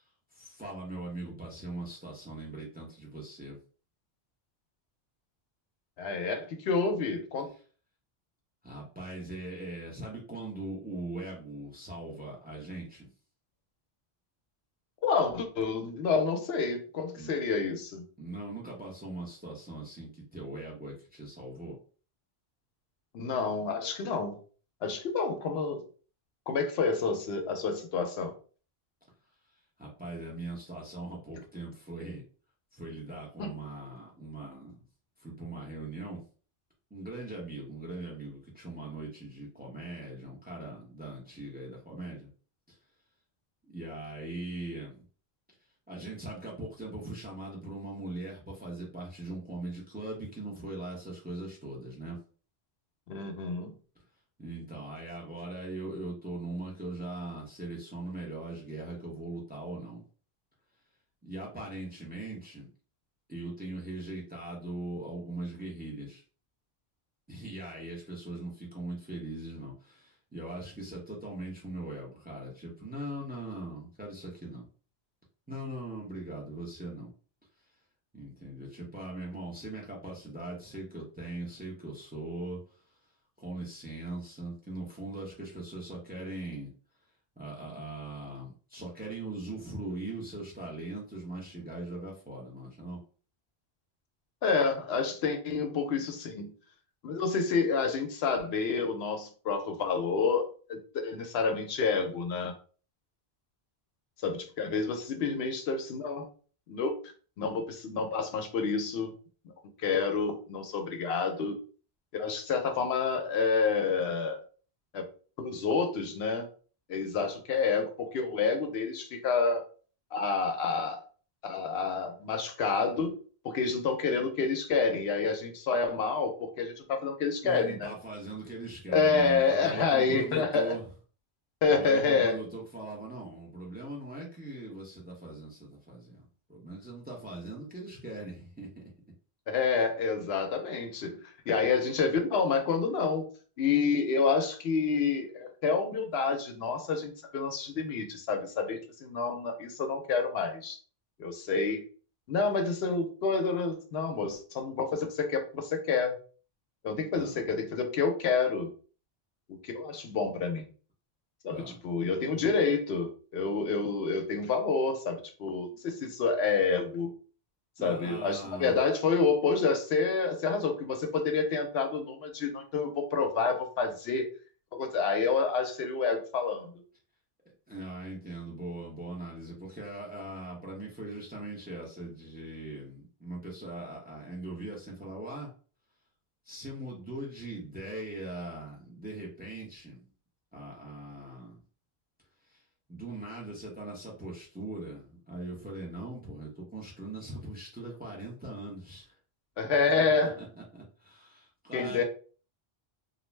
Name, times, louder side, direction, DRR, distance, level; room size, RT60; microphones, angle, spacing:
voice 1, 0.3-3.6 8.6-13.1 17.2-17.3 18.2-21.8 29.8-32.2 32.7-34.8 35.2-36.2 36.9-42.3 42.7-42.8 43.6-45.0 45.9-52.2 54.4-60.0 61.2-62.7 63.3-66.2 67.3-74.6 75.5-77.1 78.1-82.8 83.4-86.7 87.4-93.0 127.4-130.9 131.7-138.8 157.1-157.4 161.5-161.8 167.8-168.8 177.7-185.5 186.5-190.1 190.5-191.6 192.5-192.6 192.9-199.1 199.8-200.5 200.7-202.0, right 2 dB, 10° right, -2 dB, 0.6 m, -40 dB
voice 2, 6.0-7.5 15.0-18.0 23.1-24.4 24.8-25.8 26.5-28.3 33.4-33.5 53.1-53.7 94.4-96.5 97.0-102.5 104.2-106.3 106.7-107.0 107.4-109.1 109.8-111.6 112.1-114.4 114.9-115.0 115.4-116.5 116.9-119.6 120.1-121.0 121.4-123.2 123.4-127.9 128.9-130.7 131.6-132.4 139.5-143.3 143.6-150.8 151.2-151.9 152.3-156.1 156.8-158.7 159.6-160.7 161.4-167.1 167.8-174.3 174.7-176.7 199.6-200.4 201.7-202.0, left 5 dB, 80° left, 5 dB, 0.8 m, -28 dB
2.5 x 2.0 x 3.1 m, 0.40 s
omnidirectional pair, 1.0 m